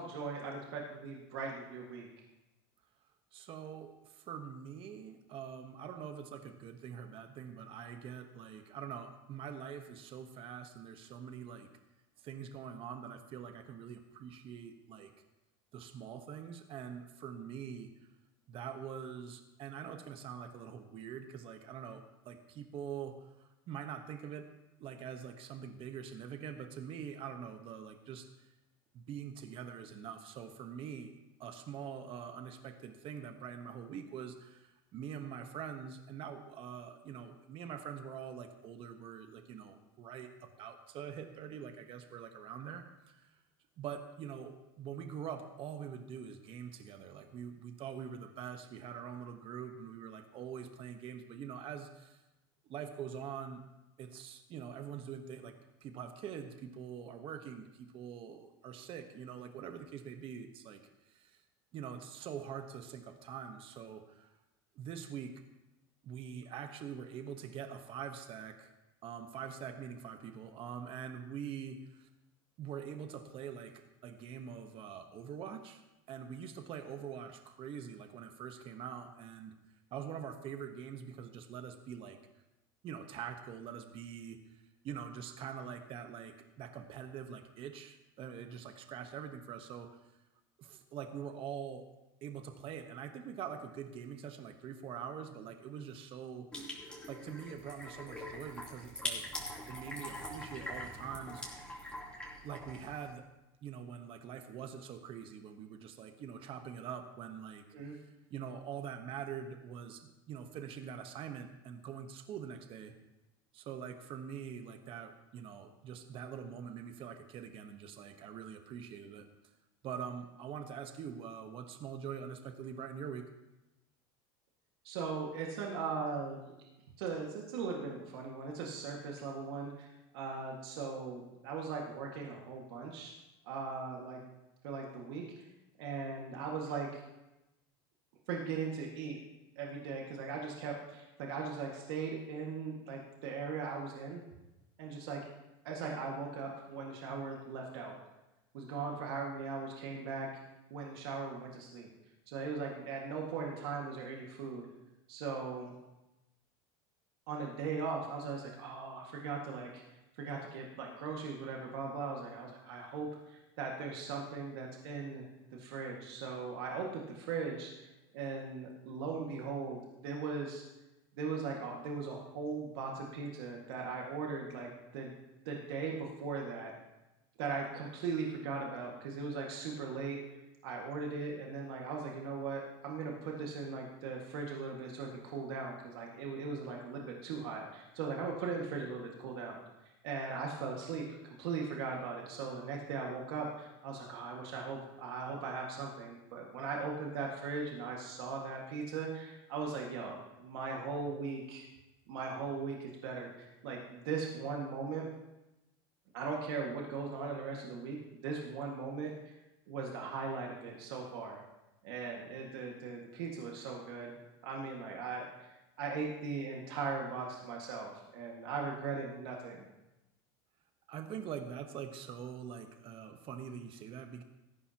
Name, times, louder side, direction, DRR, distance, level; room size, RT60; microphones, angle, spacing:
voice 1, 0.0-2.1 107.7-108.0 124.8-126.5 127.0-133.1 133.5-134.2 134.6-135.5 135.8-137.0 138.3-139.2 139.6-144.2 144.8-145.3 145.6-147.9 148.5-150.3 150.7-151.9 152.3-154.7 155.1-155.8 157.3-165.3 165.5-170.7 171.2-175.1 175.5-176.7 177.4-180.2 180.6-201.7 202.1-205.0 206.1-208.0 208.2-209.3 209.7-211.4 211.8-214.2 214.4-219.6, right 5 dB, 80° right, -1 dB, 1.9 m, -39 dB
voice 2, 3.3-11.7 12.2-15.1 15.7-17.9 18.5-24.5 24.8-28.5 28.9-31.1 31.4-43.3 43.8-52.2 52.6-53.6 54.0-55.5 55.8-61.4 61.7-64.3 64.8-65.4 66.0-68.7 69.0-72.1 72.6-75.8 76.1-79.5 79.9-82.2 82.8-90.0 90.6-91.9 92.2-96.5 97.1-99.3 99.7-101.4 102.4-103.3 103.6-107.6 107.9-112.9 113.5-119.3 119.8-123.3 220.9-224.2, right 8 dB, 45° right, 7 dB, 1.1 m, -44 dB
sound 1, 96.5-103.1, left 1 dB, 10° left, 3.1 m, -43 dB
17.5 x 14.5 x 2.9 m, 0.98 s
supercardioid pair, 120°, 13 cm